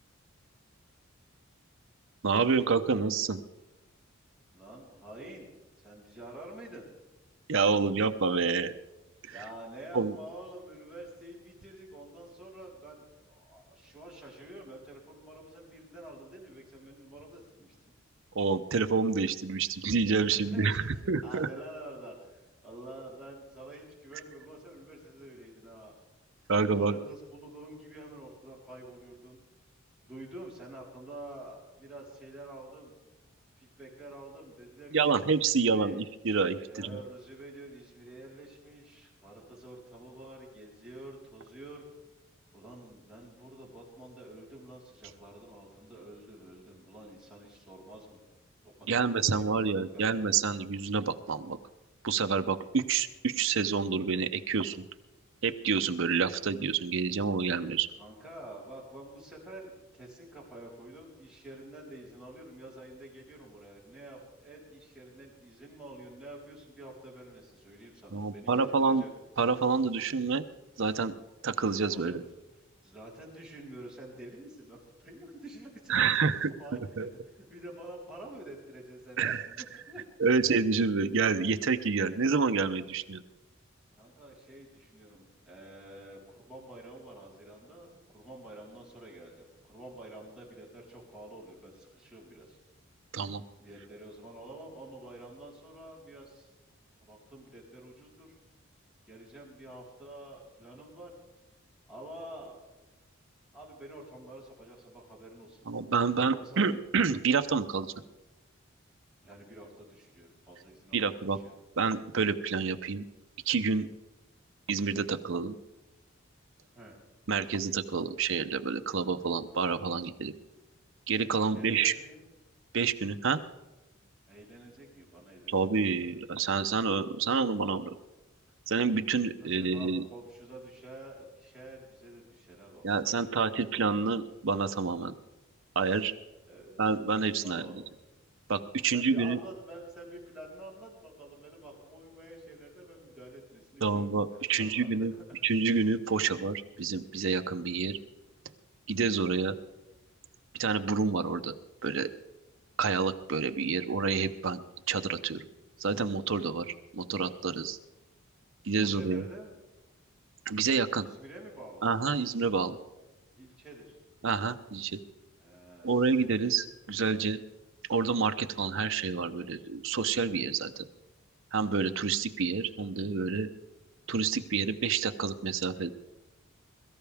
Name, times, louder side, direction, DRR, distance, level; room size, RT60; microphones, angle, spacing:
voice 1, 2.2-3.4 7.5-8.7 9.9-10.1 18.3-21.5 26.5-26.9 34.9-37.0 48.9-51.6 52.0-54.9 55.4-57.9 68.1-69.0 69.4-70.4 70.8-71.1 71.4-72.2 75.9-77.1 79.2-79.4 80.2-83.2 93.1-93.4 105.7-107.9 110.9-111.4 111.8-113.0 113.5-113.9 114.7-115.6 117.3-120.3 121.1-121.9 122.7-123.4 125.5-128.0 128.7-130.0 132.8-135.1 135.8-136.1 136.8-137.7 138.5-139.4 143.8-145.1 145.4-148.0 148.9-149.5 150.5-151.5 151.8-152.1 152.8-155.4 155.8-157.8 158.6-159.2 160.5-161.1 161.8-162.8 164.2-165.0 165.8-167.4 167.9-170.8 171.5-173.5 174.1-175.9, right 5 dB, 65° right, 9 dB, 0.7 m, -28 dB
voice 2, 4.5-6.9 9.3-17.8 20.2-25.9 26.5-29.4 30.0-33.0 33.6-36.0 36.7-41.8 42.5-48.2 48.6-50.2 58.0-69.1 71.9-72.2 72.8-80.1 83.9-92.6 93.6-96.5 97.0-98.4 99.1-101.2 101.9-102.6 103.5-105.7 106.2-106.8 109.2-111.6 116.7-117.0 121.4-122.3 124.3-126.0 129.4-133.6 136.5-136.9 137.4-138.0 138.9-145.4 158.9-159.5 161.0-161.9 163.4-164.0 165.4-166.1, right 1 dB, 5° right, -6 dB, 4.2 m, -48 dB
22.0 x 13.5 x 3.5 m, 1.1 s
head